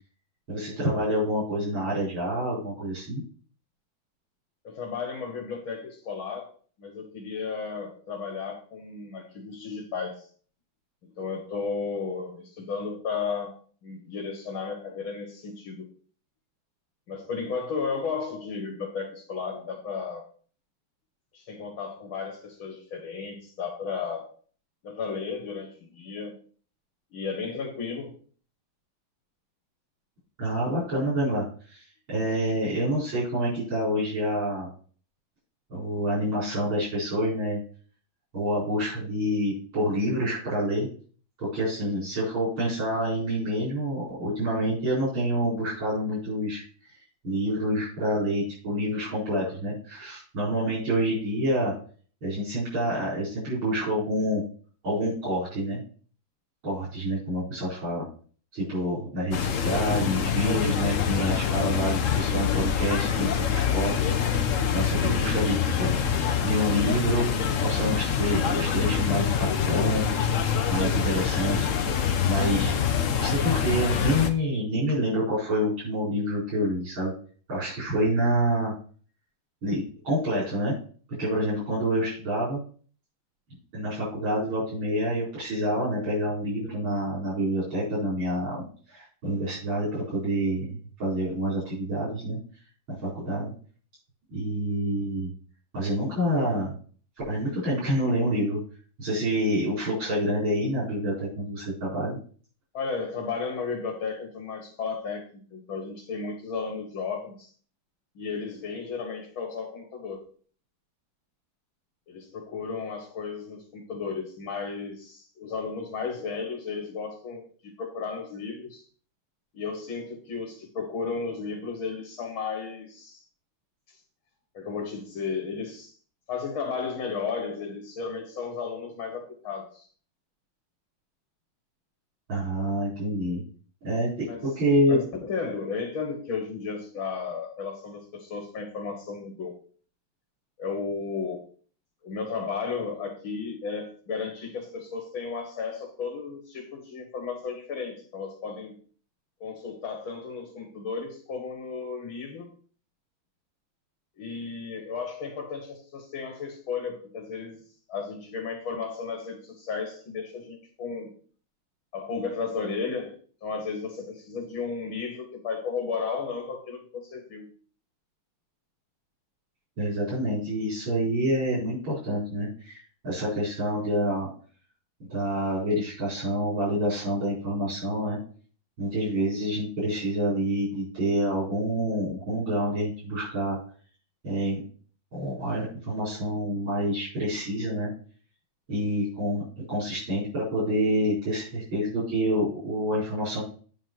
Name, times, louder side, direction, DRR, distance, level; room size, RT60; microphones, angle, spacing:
voice 1, 0.5-3.2 30.4-34.7 35.7-37.6 38.3-40.9 41.4-46.6 47.2-51.7 52.2-54.4 54.8-55.8 56.6-58.1 58.5-64.1 64.7-67.3 67.6-70.3 70.7-71.7 72.2-72.7 73.2-77.1 77.5-78.7 79.6-80.7 81.2-82.6 83.7-92.4 93.0-93.5 94.3-95.3 95.7-96.7 97.3-98.6 99.0-102.2 132.3-133.4 133.8-135.0 169.8-174.3 175.1-178.2 178.8-183.6 184.2-184.6 185.1-187.9 188.7-189.4 189.7-193.5, equal, 85° right, -10 dB, 5.5 m, -27 dB
voice 2, 4.6-6.5 6.8-10.3 11.2-15.9 17.1-20.3 21.3-24.3 24.8-26.4 27.1-28.1 102.7-105.3 105.5-107.5 108.2-110.2 112.1-118.8 119.5-123.2 124.5-125.9 126.3-129.9 134.3-134.5 134.9-139.6 140.6-141.4 142.0-148.8 149.4-152.5 154.2-157.6 157.9-161.1 161.9-167.5, left 5 dB, 75° left, 3 dB, 2.3 m, -34 dB
sound 1, 59.3-74.3, left 7 dB, 55° left, 0.9 m, -25 dB
9.0 x 5.6 x 4.6 m, 0.43 s
omnidirectional pair, 2.2 m